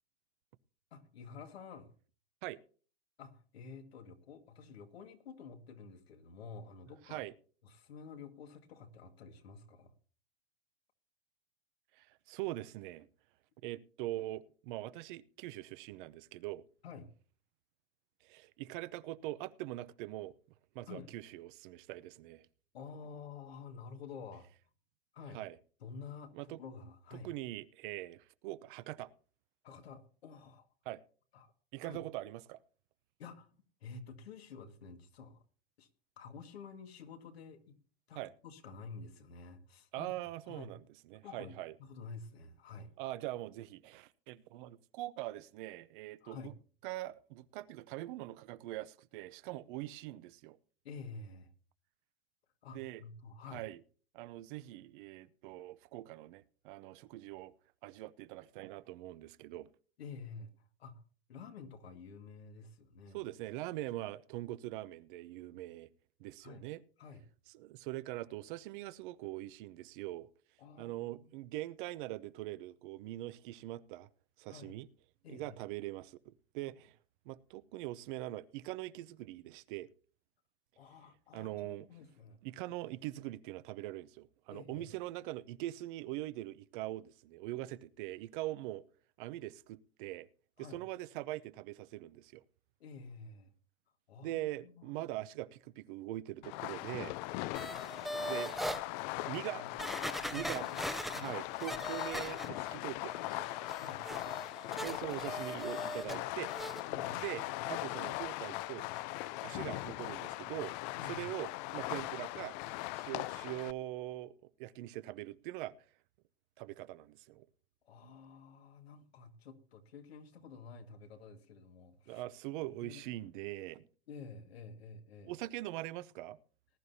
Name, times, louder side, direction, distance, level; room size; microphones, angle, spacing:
voice 1, 0.9-1.9 3.2-7.2 7.6-9.9 16.8-17.1 20.9-21.1 22.7-24.5 25.1-25.4 25.8-27.3 29.6-30.7 31.3-31.5 31.8-32.0 33.2-33.5 33.8-35.4 35.8-35.9 36.2-37.8 38.1-40.1 40.5-40.8 41.2-42.9 46.2-46.6 50.8-51.5 52.6-53.7 60.0-60.5 60.8-61.0 61.3-63.2 66.4-66.7 67.0-67.3 70.6-71.4 74.5-74.8 75.2-75.6 80.8-82.4 82.7-82.8 84.5-84.9 90.6-90.8 92.8-93.5 94.1-94.9 99.4-99.7 100.2-101.3 103.7-104.0 106.9-107.2 109.4-109.6 111.0-111.3 117.8-122.2 122.8-123.1 124.1-125.3, left 5 dB, 85° left, 2.0 m, -50 dB
voice 2, 12.0-13.1 13.6-16.6 18.2-20.3 20.7-22.5 25.3-25.6 26.3-26.6 27.2-29.1 30.9-31.0 31.7-32.6 38.2-38.3 39.9-40.8 41.1-41.7 43.0-46.5 46.8-50.6 52.7-53.0 53.5-53.8 54.1-57.5 57.8-59.7 63.1-65.9 66.2-66.8 67.5-70.3 70.8-74.1 74.4-74.9 75.3-76.9 77.3-79.9 81.3-81.9 82.4-88.8 89.2-90.3 90.6-92.4 94.2-97.1 98.3-98.5 99.3-99.6 100.3-100.6 101.1-103.5 104.8-106.5 107.2-108.9 109.4-110.7 111.1-112.6 112.9-115.7 116.6-117.5 122.1-123.8 125.3-126.4, right 16 dB, 55° right, 0.8 m, -42 dB
Fireworks, 96.4-113.7, left 18 dB, 45° left, 0.5 m, -40 dB
sound 1, 97.5-98.8 99.3-99.4 99.8-102.8 103.1-106.2 106.5-106.8 107.2-107.3, equal, ahead, 0.7 m, -41 dB
19.5 x 11.0 x 2.8 m
hypercardioid pair, 120°, 30 cm